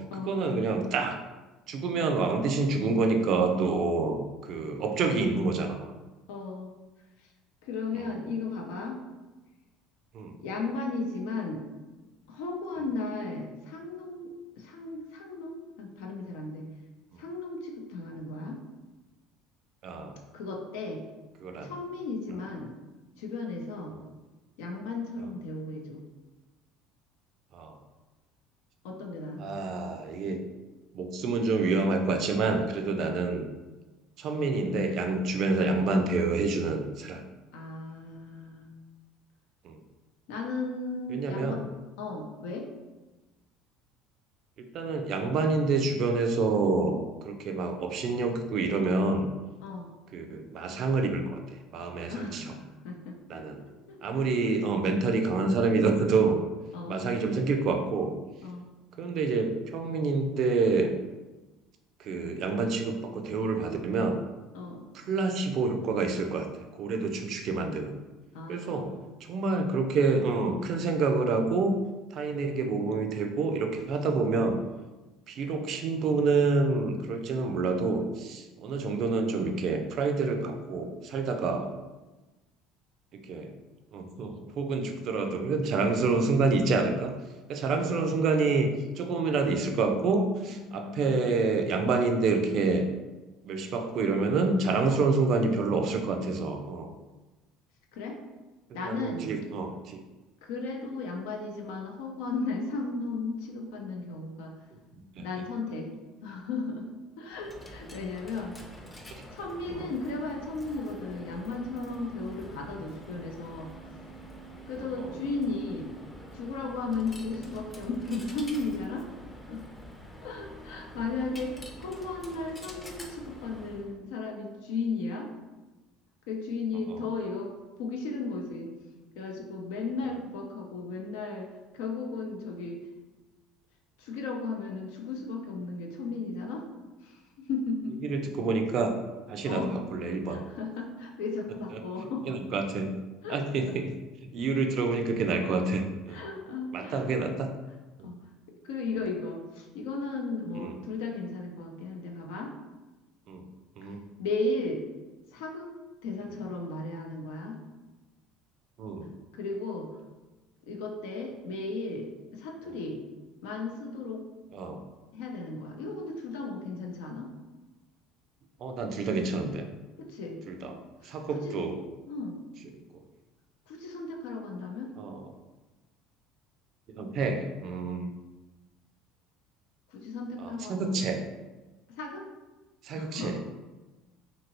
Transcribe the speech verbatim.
그거는 그냥 딱 죽으면 왕 대신 죽은 거니까 또 그 업적이 있는 거잖아. 어. 이거 봐봐. 음. 양반이지만 허구한 날 상놈 상 상놈 아, 발음이 잘 안 돼. 상놈 취급 당하는 거야. 아, 그것 때 그거란. 음. 천민이지만 주변에서 어. 양반처럼 어. 대우해줘. 어. 어떤 게 나아? 아, 이게 목숨은 좀 위험할 것 같지만 그래도 나는 천민인데 양 주변에서 양반 대우해주는 사람. 아, 음. 나는 양반. 왜냐면 어, 왜? 일단은 양반인데 주변에서 그렇게 막 업신여기고 이러면 어. 그 마상을 입을 것 같아. 마음의 상처. 나는 아무리 어, 멘탈이 강한 사람이더라도 어. 마상이 좀 생길 것 같고. 어. 그런데 이제 평민인 때 그 양반 취급받고 대우를 받으면 어. 플라시보 효과가 있을 것 같아. 고래도 춤추게 만드는. 아. 그래서 정말 그렇게 어, 큰 생각을 하고 타인에게 모범이 되고 이렇게 하다 보면 비록 신부는 그럴지는 몰라도 어느 정도는 좀 이렇게 프라이드를 갖고 살다가 이렇게 어, 어, 혹은 죽더라도 그건 자랑스러운 순간이 있지 않을까? 그러니까 자랑스러운 순간이 조금이라도 있을 것 같고 앞에 양반인데 이렇게 멸시받고 이러면은 자랑스러운 순간이 별로 없을 것 같아서 어. 그래? 나는 뒤, 어, 뒤. 그래도 양반이지만 허구한 날 상놈 취급받는 경우가 난 선택. 왜냐면 천민은 그래봐야 천민이거든. 양반처럼 대우를 받아도 주변에서 그래도 주인이 죽으라고 하면 죽을 수밖에 없는 천민이잖아. 만약에 허구한 날 상놈 취급받는 사람이 주인이야? 그 주인이 더 이거 보기 싫은 거지. 그래가지고 맨날 구박하고 맨날 결국은 저기 죽이라고 하면은 죽을 수밖에 없는 게 천민이잖아. 얘기를 듣고 보니까 다시 나도 어. 바꿀래 일 번. 왜 자꾸 바꿔? 그게 나을 것 같아. 아니 이유를 들어보니까 그게 나을 것 같아. 맞다, 그게 낫다. 어. 그리고 이거 이거 이거는 뭐 둘 다 음. 괜찮을 것 같긴 한데 봐봐. 음. 음. 매일 사극 대사처럼 말해야 하는 거야. 음. 그리고 이것 때 매일 사투리만 쓰도록 어. 해야 되는 거야. 이거 근데 둘 다 뭐 괜찮지 않아? 어, 난 둘 다 괜찮은데. 그치? 둘 다. 사극도 응. 쉽고. 굳이 선택하라고 한다면? 어. 이건 팩. 음. 굳이 선택하라고 어, 사극체. 사극? 사극체.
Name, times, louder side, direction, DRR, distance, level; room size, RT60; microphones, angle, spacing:
voice 1, 0.1-1.2 1.7-5.9 10.1-10.3 19.8-20.2 21.4-21.7 27.5-27.8 29.4-30.4 30.9-33.4 34.2-37.2 39.6-39.8 41.1-41.6 44.7-49.3 50.1-52.5 53.3-53.6 54.0-56.4 56.9-58.2 59.0-60.9 62.0-64.2 64.9-67.9 68.5-68.9 69.3-71.7 72.1-74.6 75.3-81.7 83.1-83.5 83.9-87.1 87.5-88.7 89.0-92.9 93.5-96.9 98.7-100.0 105.2-105.3 109.1-109.2 109.7-109.9 114.8-115.1 126.9-127.0 138.0-139.0 139.3-140.4 142.3-142.9 143.3-143.9 144.3-146.2 146.7-147.5 148.0-148.1 150.6-150.7 153.3-153.5 153.8-154.0 158.8-159.1 164.5-164.8 168.6-169.7 170.5-170.8 171.0-171.8 175.0-175.2 177.0-178.1 180.4-181.2 182.8-183.4, right 3 dB, 55° right, 5 dB, 0.4 m, -28 dB
voice 2, 6.3-6.7 7.6-9.0 10.4-11.7 12.3-14.3 14.6-16.7 17.2-18.6 20.3-21.0 21.6-22.7 23.2-23.9 24.6-26.0 28.8-29.4 37.5-38.7 40.3-41.6 42.0-42.7 49.6-49.9 52.1-53.2 53.6-54.0 56.7-56.9 58.4-58.7 64.5-64.9 68.3-69.1 90.5-91.4 94.8-95.1 97.9-98.2 98.7-99.4 100.4-104.5 105.2-105.9 106.2-106.9 107.2-108.6 109.3-113.7 114.7-115.9 116.3-119.1 119.5-119.6 120.2-125.3 126.3-127.5 127.8-128.7 129.2-132.8 134.0-136.6 137.0-138.0 139.4-139.7 140.3-142.4 143.2-143.7 146.1-147.0 148.0-148.2 148.6-152.5 153.8-153.9 154.2-154.8 155.3-155.7 156.0-157.6 159.3-159.9 160.6-163.0 163.4-164.2 165.1-167.3 170.0-170.7 171.0-171.6 172.1-172.4 173.7-174.9 179.9-180.9 181.9-182.3 182.9-183.4, left 3 dB, 75° left, 2 dB, 0.5 m, -35 dB
Coin (dropping), 107.3-124.0, equal, 15° left, 0.6 m, -47 dB
2.8 x 2.6 x 2.9 m, 1.1 s
hypercardioid pair, 70°, 0 cm